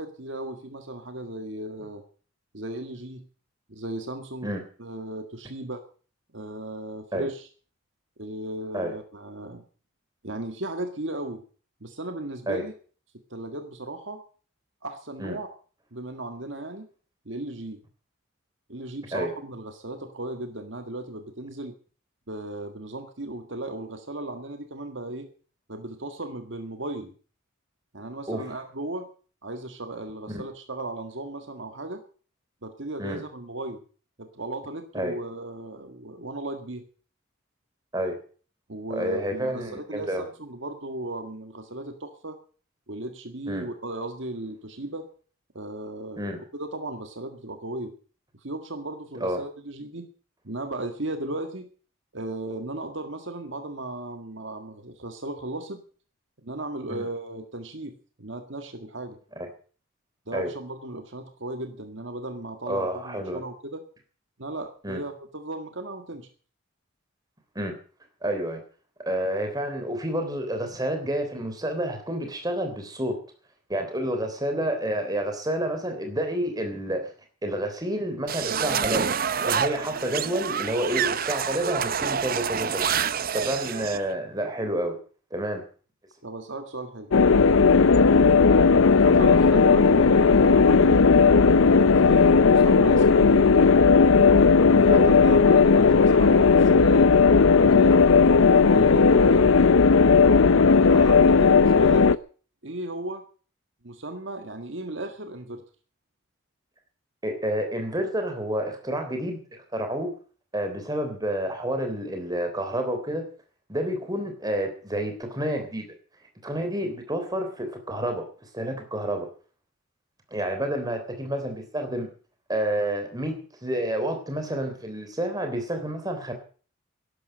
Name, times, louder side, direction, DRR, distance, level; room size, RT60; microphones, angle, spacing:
voice 1, 0.0-2.0 2.5-3.3 3.7-4.5 4.8-5.8 6.3-7.5 8.2-9.6 10.2-11.4 11.8-12.7 13.3-14.2 14.8-15.5 15.9-16.9 17.2-17.8 18.7-21.7 22.3-25.3 25.7-27.1 27.9-29.1 29.4-32.0 32.6-33.8 34.2-36.9 38.7-42.4 42.9-45.1 45.5-47.9 48.4-50.1 50.4-51.7 52.1-55.8 56.4-59.2 60.3-63.8 64.4-66.3 86.2-87.1 88.9-91.0 91.7-93.7 94.7-98.0 98.5-99.6 100.9-102.1 102.6-103.2 103.8-105.6 116.8-116.9, right 2 dB, 60° right, 6 dB, 1.7 m, -36 dB
voice 2, 38.9-40.2 43.5-43.7 46.2-46.4 49.2-49.4 56.9-57.1 59.4-59.5 60.3-60.5 62.7-63.4 64.8-65.0 67.5-67.8 68.2-68.6 69.0-73.2 73.7-77.1 77.4-79.1 79.4-82.8 83.3-85.0 85.3-85.6 88.1-88.4 92.2-92.4 94.9-95.1 99.4-99.5 100.5-100.7 107.2-110.1 110.5-113.2 113.7-115.9 116.4-118.2 118.5-119.3 120.3-122.1 122.5-126.3, right 1 dB, 20° right, 5 dB, 3.4 m, -29 dB
Zombie Horde, 78.3-84.0, right 7 dB, 45° right, 0.7 m, -27 dB
sound 1, 87.1-102.2, left 5 dB, 80° left, 0.6 m, -16 dB
12.0 x 11.5 x 7.8 m, 0.41 s
head